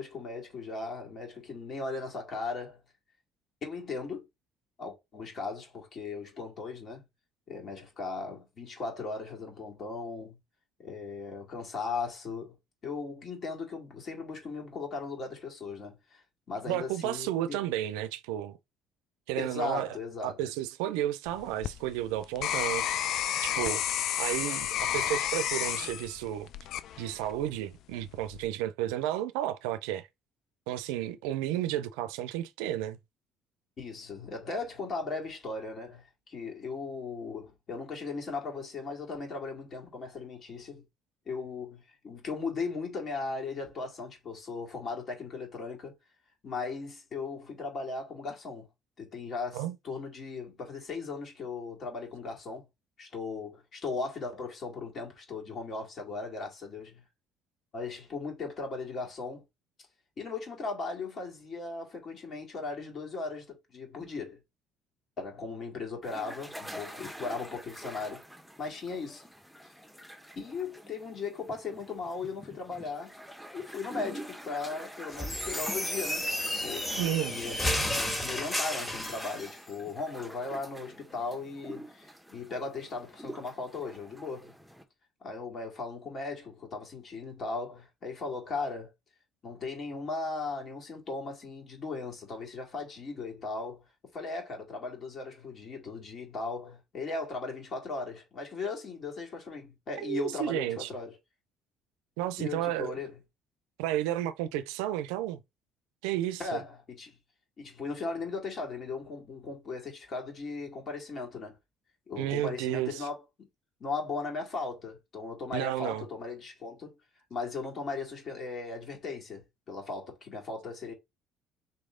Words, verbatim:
com o médico já, médico que nem olha na sua cara. Eu entendo alguns casos, porque os plantões, né? É, médico ficar vinte e quatro horas fazendo plantão, é, o cansaço. Eu entendo que eu sempre busco me colocar no lugar das pessoas, né? Mas Não é ainda culpa assim, sua eu- também, né? Tipo, querendo ou não, exato, a exato. pessoa escolheu estar lá, escolheu dar o plantão. Tipo, aí a pessoa que procura um serviço de saúde, um pronto atendimento, por exemplo, ela não tá lá porque ela quer. Então, assim, o mínimo de educação tem que ter, né? Isso. Até te contar uma breve história, né? Que eu, eu nunca cheguei a mencionar para você, mas eu também trabalhei muito tempo no comércio alimentício. Eu, eu- que eu mudei muito a minha área de atuação, tipo, eu sou formado técnico em eletrônica, mas eu fui trabalhar como garçom. Tem tem já em Hã? torno de, vai fazer seis anos que eu trabalhei como garçom. Estou, estou off da profissão por um tempo, estou de home office agora, graças a Deus. Mas por muito tempo trabalhei de garçom. E no meu último trabalho eu fazia frequentemente horários de doze horas de- por dia. Era como uma empresa operava, um pouco, explorava um pouquinho do cenário, mas tinha isso. E teve um dia que eu passei muito mal e eu não fui trabalhar e fui no médico pra pelo menos pegar o meu dia, né? Tipo, me, me orientaram antes do trabalho. Tipo, Rômulo, vai lá no hospital e, e pega o atestado pra você não tomar falta hoje. Eu, de boa. Aí eu, eu falando com o médico, o que eu tava sentindo e tal. Aí falou, cara, não tem nenhuma, nenhum sintoma assim de doença, talvez seja fadiga e tal. Eu falei, é, cara, eu trabalho doze horas por dia, todo dia e tal. Ele é, eu trabalho vinte e quatro horas. Mas que veio assim, deu essa resposta pra mim. É É, e eu isso, trabalho vinte e quatro gente. horas. Nossa, E eu, então tipo, eu é, olhei. pra ele era uma competição, então? Que isso? É, e, ti- e, tipo, e no final ele nem me deu atestado, ele me deu um, com- um, com- é, certificado de comparecimento, né? O Meu comparecimento ele Deus. não, não abona a minha falta. Então eu tomaria Não, falta, eu não. tomaria desconto, mas eu não tomaria suspe- é, advertência pela falta, porque minha falta seria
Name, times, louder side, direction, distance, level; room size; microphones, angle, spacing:
voice 1, 0.0-2.8 3.6-4.2 4.8-7.0 7.5-10.4 10.8-12.6 12.8-16.2 16.5-17.6 19.4-20.4 33.8-40.8 41.3-45.9 46.4-48.7 49.0-52.7 53.0-57.0 57.7-59.4 60.2-64.4 65.2-68.2 68.6-69.2 69.6-69.8 70.4-73.1 73.5-76.3 76.6-76.9 77.3-84.5 85.2-88.9 89.4-93.8 94.1-101.2 102.4-103.2 106.4-107.1 107.6-111.6 112.1-113.5 113.8-117.0 117.3-120.9, left 4 dB, 50° left, 2.4 m, -37 dB
voice 2, 16.7-18.6 19.3-20.0 20.2-23.2 23.4-26.5 27.0-30.1 30.7-33.0 49.5-49.8 77.0-77.3 100.0-100.9 102.2-103.0 103.8-105.4 106.0-106.6 112.2-113.1 115.5-116.0, right 12 dB, 80° right, 0.4 m, -32 dB
sound 1, 21.3-27.5 28.0-28.5, left 11 dB, 65° left, 0.4 m, -31 dB
sound 2, 66.0-84.8, equal, ahead, 1.0 m, -47 dB
Magical Elf Entrance, 75.1-79.5, left 1 dB, 15° left, 1.9 m, -32 dB
4.2 x 3.2 x 3.7 m
hypercardioid pair, 65°, 0 cm